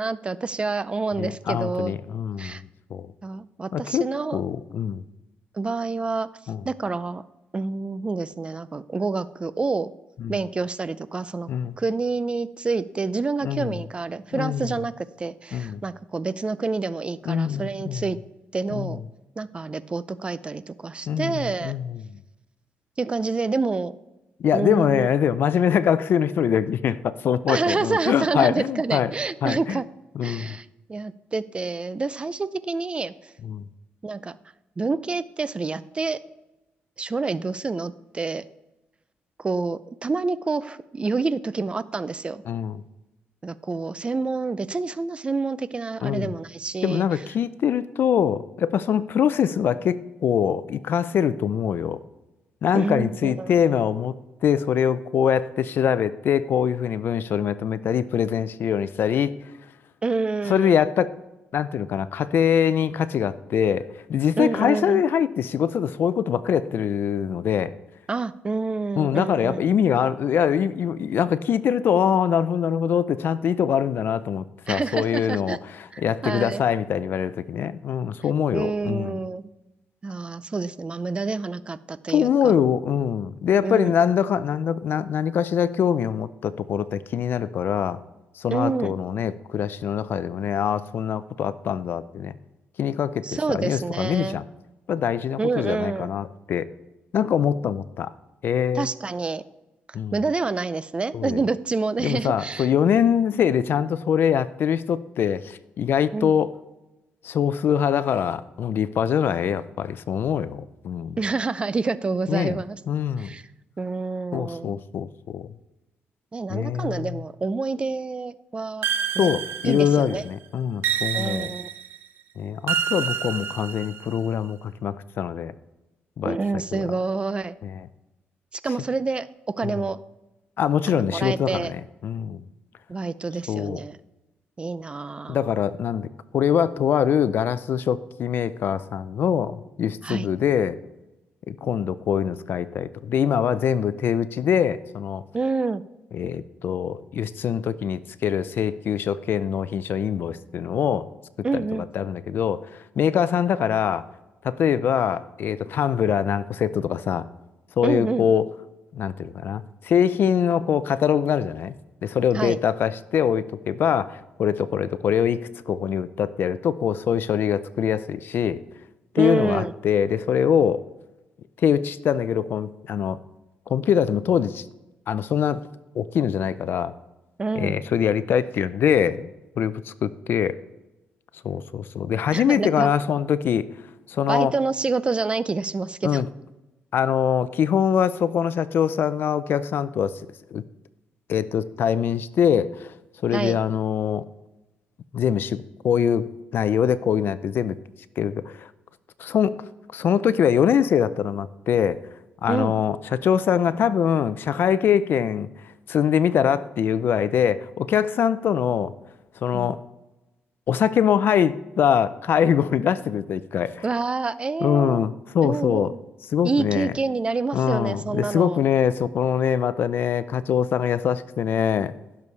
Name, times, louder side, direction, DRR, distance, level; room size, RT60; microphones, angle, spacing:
voice 1, 0.0-2.0 2.4-2.6 3.2-4.4 5.5-6.3 6.6-7.2 7.5-9.9 10.3-11.5 11.8-14.9 15.2-18.2 18.5-19.0 19.4-21.7 23.0-24.0 24.5-25.1 27.5-29.8 30.2-33.1 34.0-34.4 34.8-36.2 37.0-38.4 39.4-42.4 43.4-47.0 52.7-53.6 60.0-60.8 64.4-65.0 68.1-69.6 74.7-75.6 75.9-76.6 78.5-79.5 80.0-82.5 83.6-84.1 88.5-88.9 93.2-94.4 95.4-96.1 98.7-99.4 100.1-102.7 106.1-106.3 111.2-112.7 113.2-113.4 113.8-114.7 116.3-118.9 119.1-119.3 119.6-120.2 121.1-121.7 126.2-127.5 128.5-130.0 130.9-131.7 132.9-133.9 134.6-135.4 140.0-140.3 145.3-145.8 151.4-151.9 157.8-158.2 162.3-162.6 169.2-169.7 177.4-177.8 182.3-182.9 184.3-186.2 193.3-193.6 202.5-202.7 209.5-209.7 213.8-215.1 215.4-216.0 216.4-218.6, right 3 dB, 30° right, 16 dB, 0.5 m, -27 dB
voice 2, 1.2-3.1 3.7-5.0 6.5-6.6 10.2-10.4 11.5-11.8 13.4-13.8 14.3-14.8 15.5-15.8 17.3-18.1 18.7-19.0 21.1-22.0 24.4-29.1 29.4-29.8 30.1-30.6 33.4-33.6 42.5-42.8 46.0-46.3 46.8-52.0 52.6-54.2 54.4-59.3 60.5-61.1 61.5-67.7 69.0-79.2 82.1-88.0 88.4-92.3 92.8-94.4 94.9-96.7 97.1-98.1 98.4-98.9 99.9-100.2 101.1-101.4 102.0-106.5 107.2-111.2 112.3-112.6 112.9-113.3 114.3-115.5 116.5-117.2 119.2-121.5 122.4-125.5 126.2-126.4 126.7-126.9 127.6-127.9 129.6-129.8 130.6-132.4 133.5-133.8 135.3-136.1 136.3-140.8 141.5-145.2 146.1-151.1 151.5-152.6 153.0-154.0 154.4-157.2 157.8-158.5 158.9-161.7 162.0-168.6 169.1-170.8 171.6-173.2 173.7-174.7 175.1-175.6 175.9-176.9 177.6-180.6 181.4-183.7 184.1-184.5 186.0-186.3 186.9-190.2 190.5-190.6 191.3-192.9 193.2-194.2 195.1-197.8 198.2-198.7 199.2-199.6 199.9-202.0 202.4-205.5 205.9-208.9 209.4-209.8 210.7-213.8 214.6-215.9 216.3-216.9 217.5-221.9, left 8 dB, 65° left, 16 dB, 0.5 m, -23 dB
sound 1, 118.8-120.2 120.8-122.0 122.7-124.2, right 8 dB, 65° right, 0.8 m, -28 dB
15.5 x 6.9 x 3.3 m, 1.0 s
cardioid pair, 85°, 4 cm